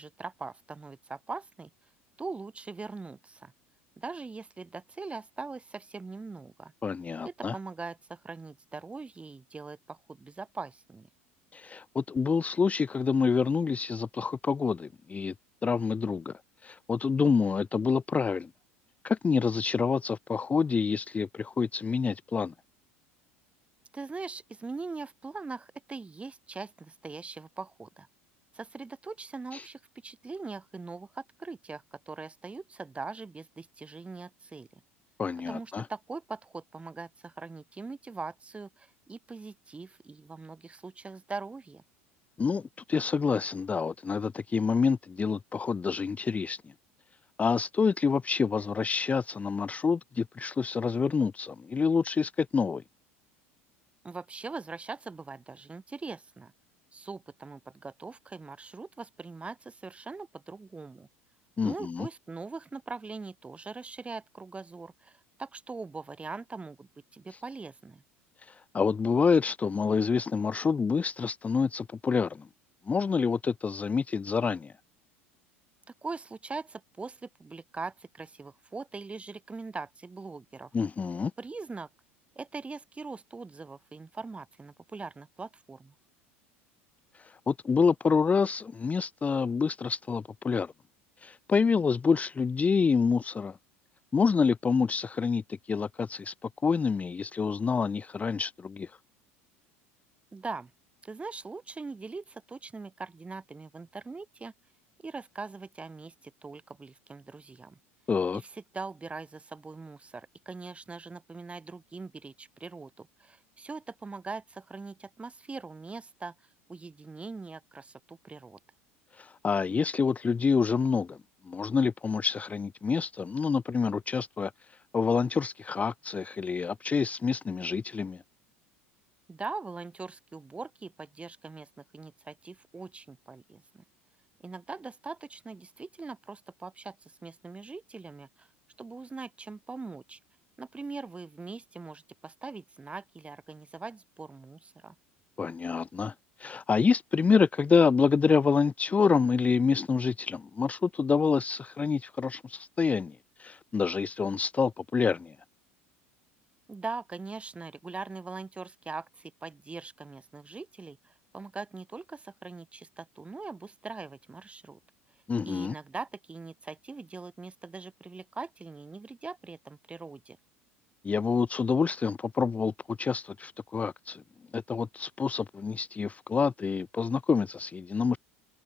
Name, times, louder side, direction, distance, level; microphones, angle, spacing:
voice 1, 0.0-1.7 2.2-3.5 4.0-6.7 7.2-11.1 23.9-28.1 28.5-34.7 35.5-41.8 54.0-56.5 56.9-61.1 61.6-68.0 76.0-80.7 81.4-81.9 82.4-85.9 100.3-100.7 101.0-104.5 105.0-107.8 108.3-116.3 116.7-118.6 129.3-133.8 134.4-138.5 138.8-140.2 140.6-145.0 156.7-164.8 165.4-170.4, right 4 dB, 15° right, 5.1 m, -41 dB
voice 2, 6.8-7.6 11.5-15.3 15.6-16.3 16.6-18.5 19.0-22.5 29.5-29.7 35.2-35.9 42.4-46.6 47.4-52.8 61.6-62.1 67.3-67.4 68.4-72.5 72.9-74.7 80.7-81.3 87.1-90.7 91.2-93.6 94.1-96.3 96.6-99.0 108.1-108.4 119.1-121.2 121.5-128.2 145.4-155.4 165.3-165.8 171.0-174.2 174.5-178.2, left 5 dB, 20° left, 0.6 m, -27 dB
figure-of-eight pair, 75°, 7 cm